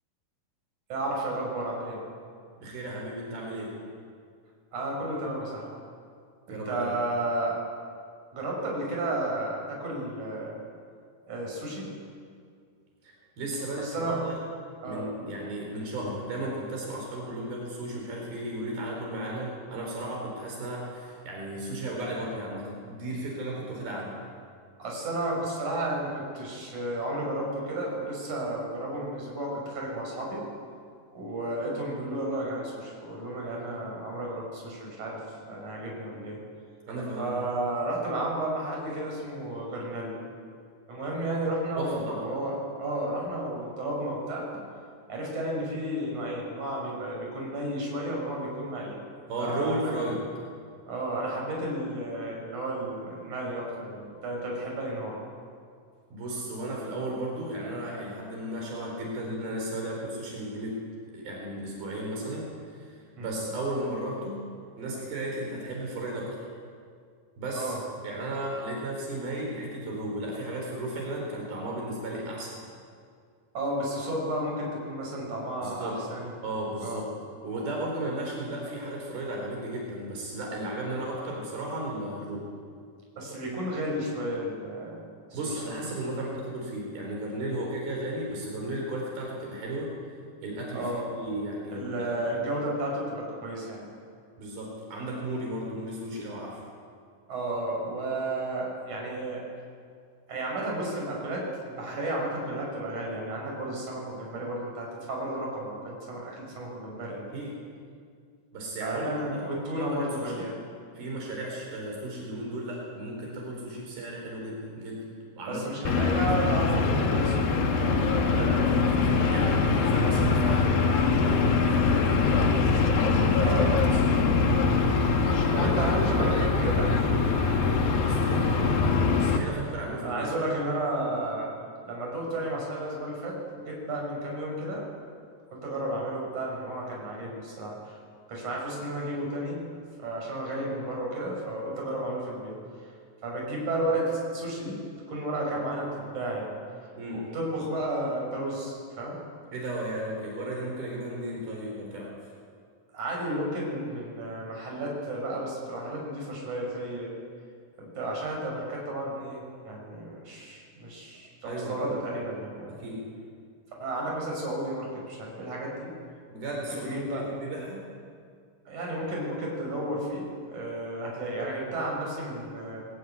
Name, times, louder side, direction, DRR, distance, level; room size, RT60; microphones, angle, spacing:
voice 1, 0.9-2.0 4.7-5.7 6.5-7.6 8.3-10.6 11.3-11.9 13.8-14.2 14.8-15.1 24.8-30.4 31.1-36.4 37.2-40.1 40.9-44.6 45.1-49.0 49.4-49.9 50.9-55.2 63.2-63.3 67.6-67.8 73.5-76.3 76.8-77.0 83.2-85.0 85.3-85.4 87.5-87.7 90.7-91.2 91.7-93.8 97.3-99.4 100.3-107.3 108.8-110.6 115.5-118.7 123.4-123.8 125.5-127.6 130.0-131.5 131.9-134.9 135.5-138.0 138.3-139.7 140.0-142.6 143.2-146.5 147.1-149.2 152.9-157.2 157.8-162.7 163.8-165.9 166.8-167.3 168.7-172.8, right 1 dB, 55° right, -2 dB, 7.9 m, -32 dB
voice 2, 2.6-3.8 6.5-6.9 13.0-14.4 14.8-24.2 36.9-37.3 41.8-42.3 49.3-50.3 56.1-60.8 61.1-64.5 64.8-66.5 67.4-67.8 68.0-72.6 75.6-76.0 76.4-77.1 77.4-82.5 85.3-90.1 90.4-92.4 94.4-96.6 107.3-107.6 108.5-109.5 109.8-110.5 110.9-115.1 115.4-116.0 118.3-124.4 128.0-128.6 129.1-130.3 145.5-145.6 147.0-147.3 149.5-152.1 161.4-162.0 162.7-163.1 166.3-167.9, right 1 dB, 85° right, -2 dB, 6.4 m, -35 dB
sound 1, 115.9-129.4, left 4 dB, 80° left, 3.8 m, -23 dB
23.0 x 21.0 x 9.8 m, 2.2 s
omnidirectional pair, 4.2 m